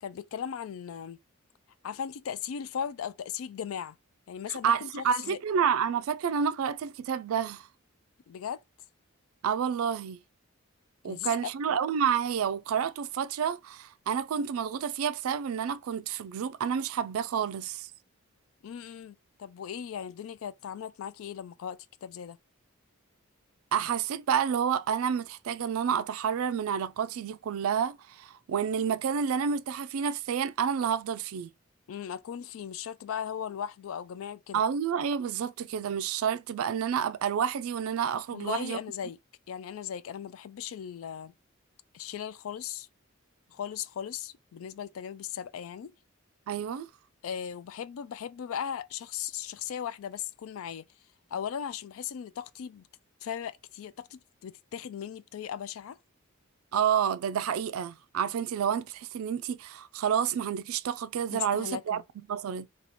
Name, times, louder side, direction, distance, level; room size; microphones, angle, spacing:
voice 1, 0.0-1.2 1.8-4.0 4.3-5.4 8.3-8.6 11.0-11.4 18.6-22.4 31.9-34.6 38.3-39.2 39.5-41.3 41.9-42.9 43.5-45.9 47.2-50.9 51.3-52.8 53.2-56.0 61.3-62.0, left 8 dB, 80° left, 0.3 m, -37 dB
voice 2, 4.6-7.7 9.4-10.2 11.0-17.9 23.7-31.5 34.5-38.8 46.5-46.9 56.7-62.0 62.3-62.7, right 7 dB, 90° right, 0.3 m, -29 dB
2.9 x 2.3 x 4.1 m
head